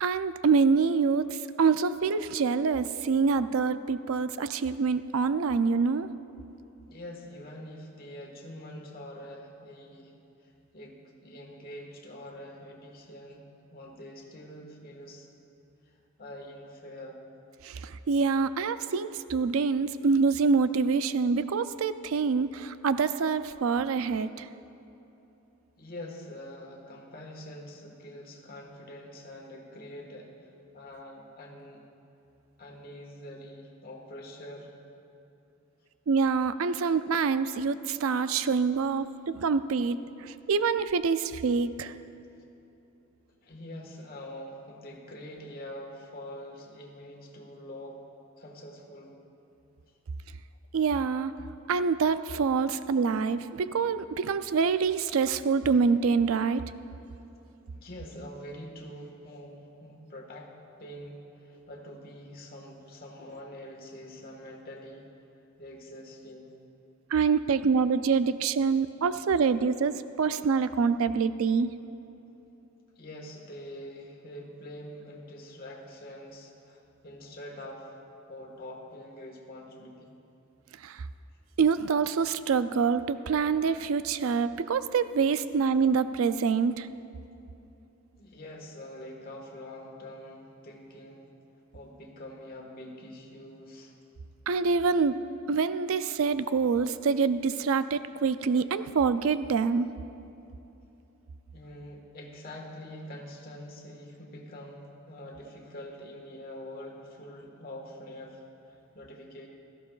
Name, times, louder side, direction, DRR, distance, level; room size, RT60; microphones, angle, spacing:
voice 1, 0.0-6.1 17.6-24.5 36.1-41.9 50.7-51.3 51.7-56.6 67.1-71.7 80.8-81.0 81.6-86.9 94.5-95.2 95.5-99.9, right 5 dB, 75° right, 12 dB, 0.4 m, -26 dB
voice 2, 6.9-10.1 10.4-13.4 13.7-15.3 15.8-17.2 25.8-31.8 32.6-34.7 43.4-48.0 48.4-49.1 57.7-60.5 60.8-65.1 65.6-66.6 72.9-78.0 78.3-80.1 88.2-91.3 91.7-93.9 101.5-109.5, left 1 dB, 45° left, 0 dB, 1.6 m, -45 dB
17.5 x 14.0 x 2.4 m, 3.0 s
head